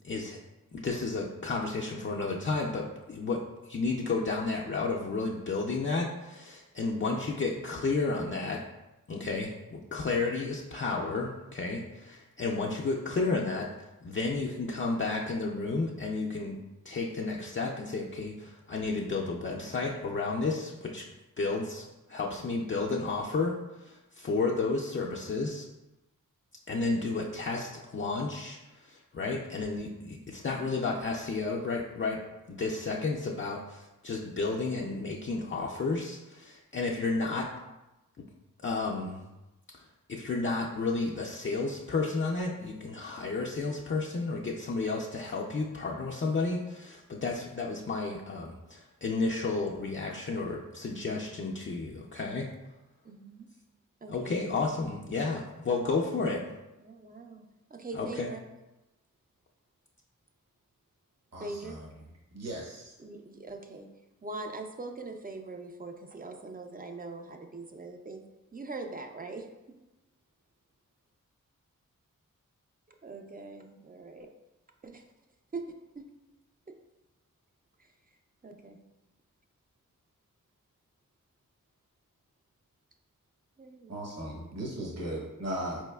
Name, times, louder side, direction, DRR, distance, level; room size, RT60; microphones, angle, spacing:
voice 1, 0.0-0.4 0.7-8.6 9.1-13.7 14.0-16.6 16.9-21.1 21.4-21.8 22.1-25.6 26.7-32.2 32.5-37.5 38.6-39.2 39.7-52.5 54.1-56.4 57.9-58.3, left 3 dB, 35° left, -2 dB, 0.4 m, -32 dB
voice 2, 53.0-53.5 54.0-54.4 56.8-58.4 61.4-62.0 63.0-63.9 64.2-68.2 68.5-69.5 73.0-74.3 74.8-75.0 75.5-76.0 76.7-76.8 77.8-77.9 78.4-78.9 83.6-84.0, right 3 dB, 25° right, 4 dB, 0.4 m, -42 dB
voice 3, 61.3-61.9 62.3-62.9 83.9-85.9, right 1 dB, 50° right, -3 dB, 0.9 m, -37 dB
4.1 x 3.0 x 2.2 m, 1.0 s
cardioid pair, 50°, 34 cm